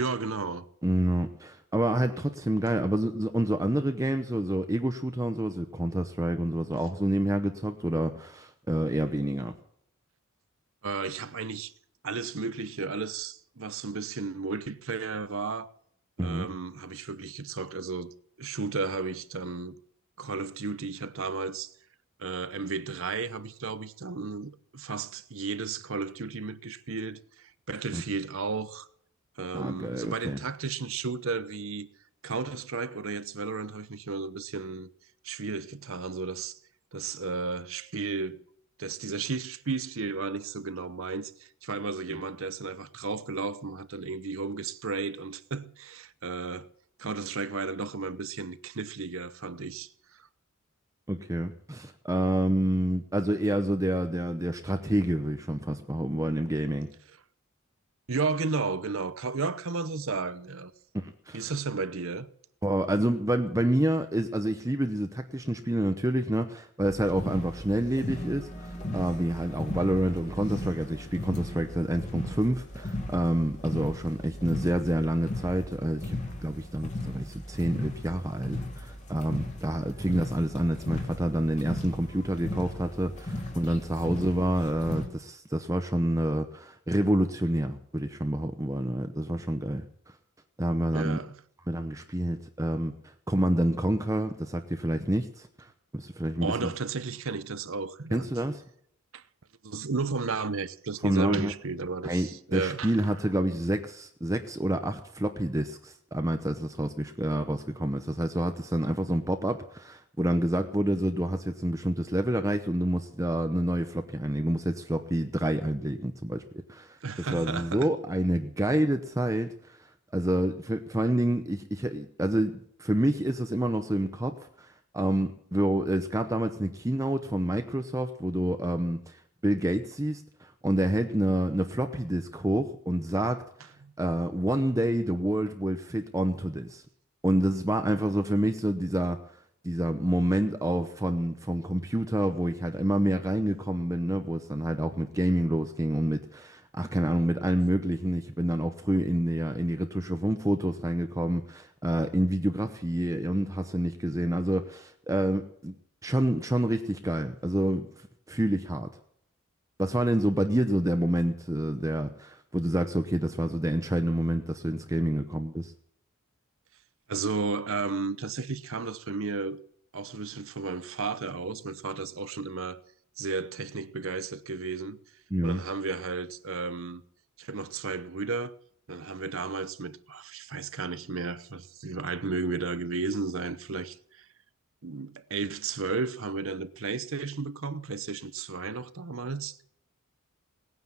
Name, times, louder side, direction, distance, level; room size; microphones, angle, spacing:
voice 1, 0.0-0.7 10.8-11.7 12.0-15.7 16.2-19.8 20.2-21.7 22.2-27.2 27.7-28.9 29.4-31.9 32.2-34.9 35.2-36.6 36.9-38.4 38.8-46.7 47.0-49.9 58.1-60.7 61.3-62.3 90.9-91.4 96.4-98.3 99.1-99.2 99.6-102.9 117.0-117.9 133.8-133.9 167.1-169.6 169.9-172.8 173.2-175.0 175.4-177.0 177.4-178.5 178.9-184.2 184.8-189.6, right 4 dB, 70° right, 0.9 m, -33 dB
voice 2, 0.8-9.5 16.2-16.5 27.9-28.0 29.5-30.4 51.1-56.9 60.9-61.5 62.6-89.8 90.6-91.2 91.7-95.7 95.9-96.7 98.1-98.6 101.0-101.5 102.0-116.4 116.7-119.8 120.1-129.2 129.4-133.7 134.0-136.8 137.2-139.2 139.6-155.7 156.0-158.9 159.8-165.7 175.3-175.6, right 1 dB, 15° right, 0.8 m, -28 dB
sound 1, 66.8-85.1, left 1 dB, 35° left, 3.0 m, -37 dB
19.0 x 9.6 x 7.3 m
head